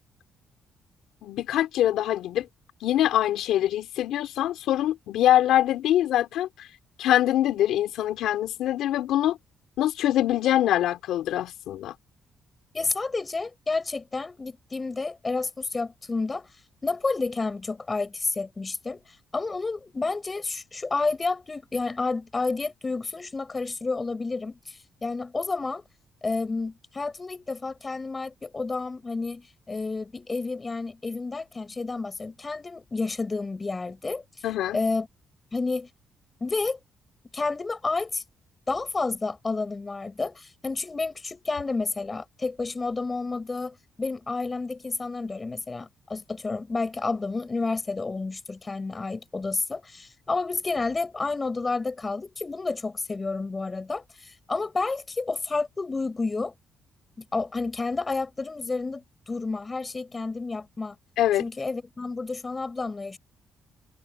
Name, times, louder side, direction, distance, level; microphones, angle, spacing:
voice 1, 1.2-2.5 2.8-6.7 7.0-9.4 9.8-11.9 34.4-34.8 61.2-61.5, left 12 dB, 85° left, 3.2 m, -24 dB
voice 2, 12.7-16.5 16.8-19.0 19.3-25.8 26.2-34.2 34.7-35.1 35.5-35.9 36.4-36.8 37.3-38.2 38.7-54.0 54.5-56.5 57.2-60.9 61.4-63.2, left 3 dB, 25° left, 6.2 m, -30 dB
cardioid pair, 90°, 0 cm